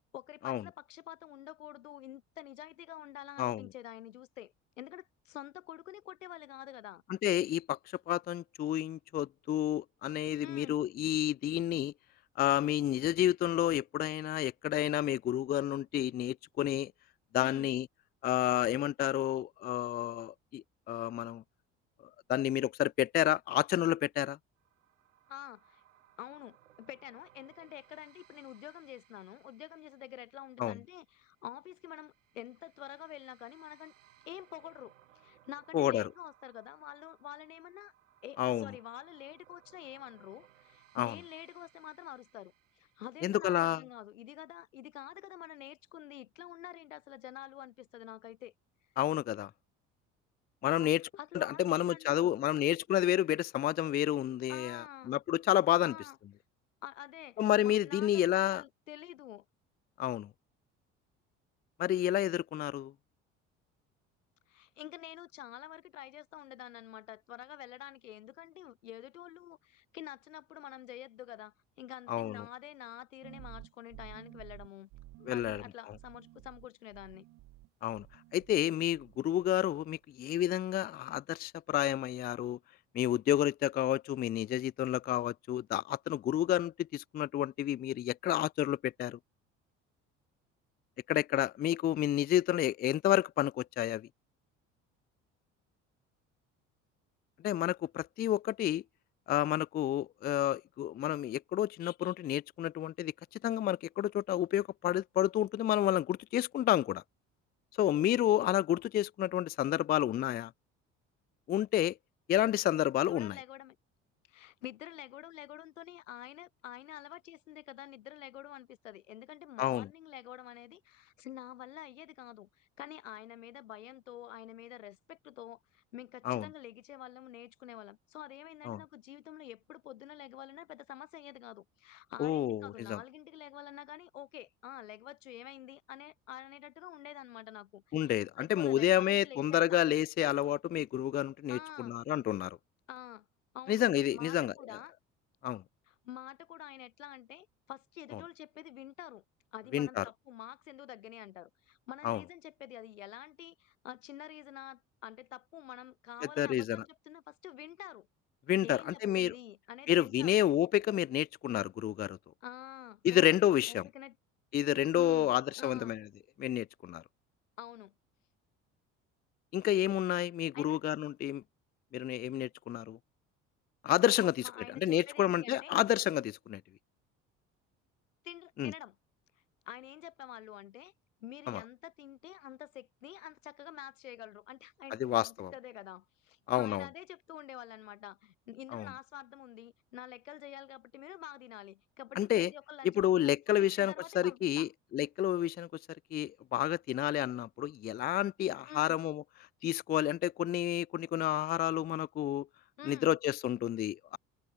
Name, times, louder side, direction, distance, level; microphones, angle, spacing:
voice 1, 0.1-7.0 10.4-10.8 17.4-17.7 25.3-25.8 26.2-33.9 34.2-37.9 38.2-48.5 50.6-50.9 51.2-52.3 54.5-55.1 55.8-56.2 56.8-59.4 64.5-74.9 75.3-77.2 113.1-113.8 114.3-139.8 141.5-142.0 142.9-143.3 143.5-143.9 144.1-144.9 145.9-149.2 149.5-158.1 158.6-160.4 162.4-163.2 163.7-164.2 164.9-166.0 167.6-167.9 170.5-170.8 174.4-175.7 178.2-179.0 179.7-180.9 181.2-194.7 198.7-199.0 202.8-203.2, left 13 dB, 85° left, 1.9 m, -48 dB
voice 2, 7.2-7.8 8.1-11.9 12.4-16.9 17.3-17.9 18.2-21.4 22.3-24.4 30.6-30.8 35.7-36.1 38.4-38.7 40.9-41.1 43.2-43.8 49.0-49.5 50.6-51.0 51.3-56.0 57.4-58.6 60.0-60.3 61.8-62.9 72.1-72.5 75.3-75.6 77.8-78.1 78.3-82.6 82.9-89.2 91.1-94.1 97.4-98.8 99.3-103.1 103.4-107.0 107.8-110.5 111.5-112.0 112.3-113.4 119.6-119.9 126.2-126.5 128.7-128.8 132.2-133.0 137.9-142.6 143.7-144.5 145.4-145.6 148.1-148.2 149.7-150.0 152.0-152.2 156.4-156.8 158.5-159.3 159.9-162.2 163.0-163.8 164.5-166.1 166.4-167.0 169.5-171.4 171.9-173.0 173.8-174.5 174.8-176.6 178.6-178.7 181.5-181.6 184.9-185.5 186.5-186.8 188.7-188.9 192.2-192.5 192.8-195.7 196.1-199.2 199.6-202.5 202.9-204.2, left 12 dB, 25° left, 0.3 m, -30 dB
sound 1, 24.6-43.2, right 11 dB, 85° right, 2.4 m, -65 dB
sound 2, 73.2-78.7 78.9-79.7, right 18 dB, 60° right, 2.1 m, -53 dB
hypercardioid pair, 60°, 37 cm